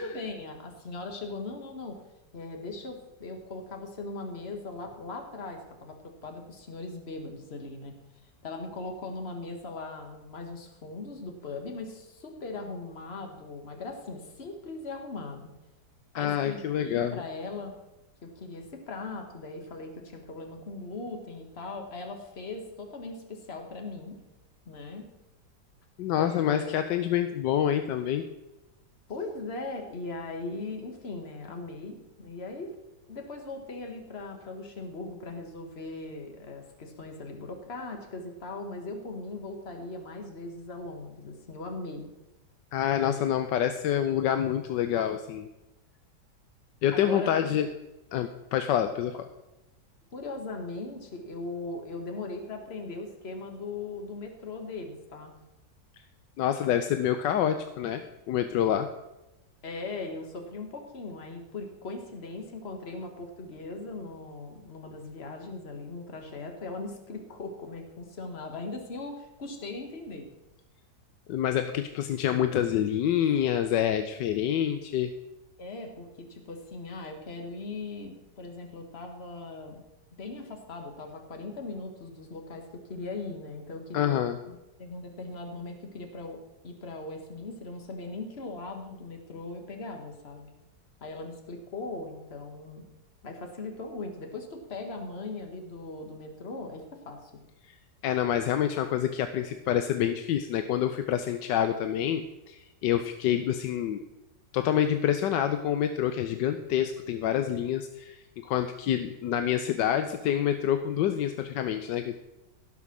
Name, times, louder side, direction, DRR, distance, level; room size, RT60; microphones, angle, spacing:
voice 1, 0.0-2.0 2.3-7.9 8.4-15.5 16.1-17.7 18.2-24.2 24.7-25.1 26.2-26.8 29.1-32.7 33.1-42.0 42.9-43.4 46.9-47.5 50.1-55.3 59.6-70.3 75.6-79.8 80.2-84.2 84.4-90.5 91.0-92.9 93.2-97.3, left 3 dB, 35° left, 3 dB, 1.8 m, -39 dB
voice 2, 16.1-17.2 26.0-28.2 42.7-45.5 46.8-47.7 48.1-49.1 56.4-58.0 58.3-58.9 71.3-75.1 83.9-84.4 98.0-104.0 104.5-112.2, left 10 dB, 90° left, 8 dB, 1.3 m, -27 dB
17.0 x 6.0 x 6.1 m, 0.99 s
omnidirectional pair, 1.9 m